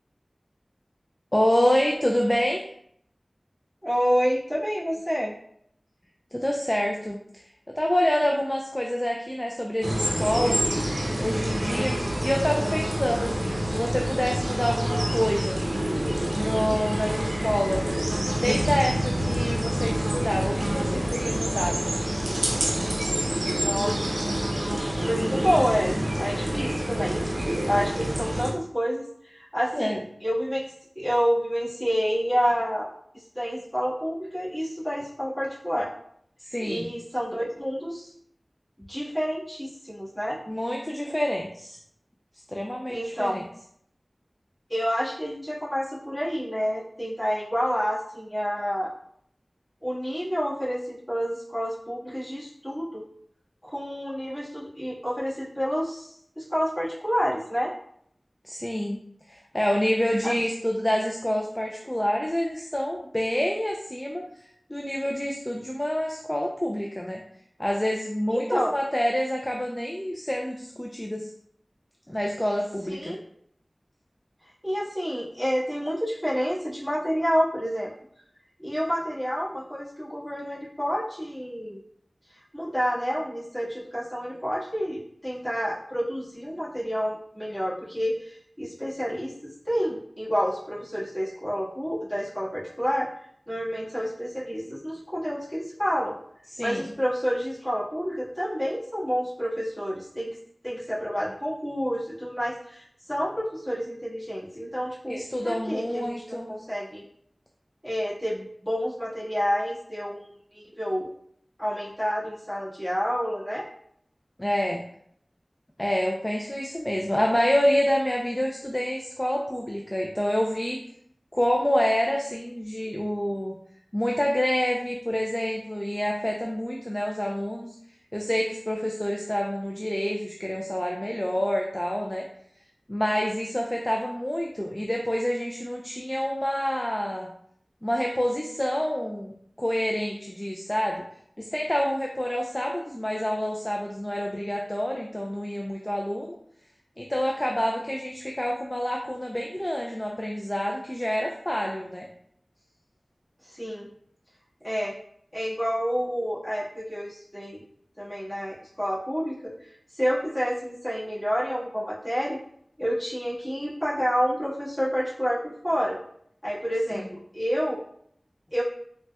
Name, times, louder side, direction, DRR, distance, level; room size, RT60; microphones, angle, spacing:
voice 1, 1.3-2.7 6.3-7.2 7.8-10.7 11.2-15.6 16.4-17.9 18.4-22.1 29.7-30.0 36.4-36.9 40.5-41.8 42.5-43.4 58.4-59.0 59.3-67.2 67.6-71.3 72.1-73.1 96.5-96.8 105.1-106.5 114.4-114.8 115.8-120.8 121.3-123.5 123.9-127.7 128.1-132.2 132.9-137.3 137.8-141.0 141.4-146.4 147.0-152.1 166.9-167.1, equal, 20° left, 0 dB, 0.3 m, -27 dB
voice 2, 3.8-5.3 23.6-24.3 25.0-27.2 27.7-35.9 36.6-38.1 38.9-40.4 42.9-43.4 44.7-48.9 49.8-53.0 53.6-57.7 60.2-60.3 68.3-68.7 72.9-73.2 74.6-77.9 78.6-81.8 82.5-93.1 93.5-96.1 96.6-100.4 100.6-107.0 107.8-111.1 111.6-113.7 153.4-153.9 154.6-154.9 155.3-157.6 158.0-159.5 159.9-162.4 162.8-166.0 166.4-167.8 168.5-168.6, equal, 5° left, -10 dB, 1.4 m, -29 dB
sound 1, 9.8-28.5, right 1 dB, 65° right, 0.5 m, -27 dB
3.9 x 2.1 x 2.2 m, 0.68 s
wide cardioid pair, 50°, 0 cm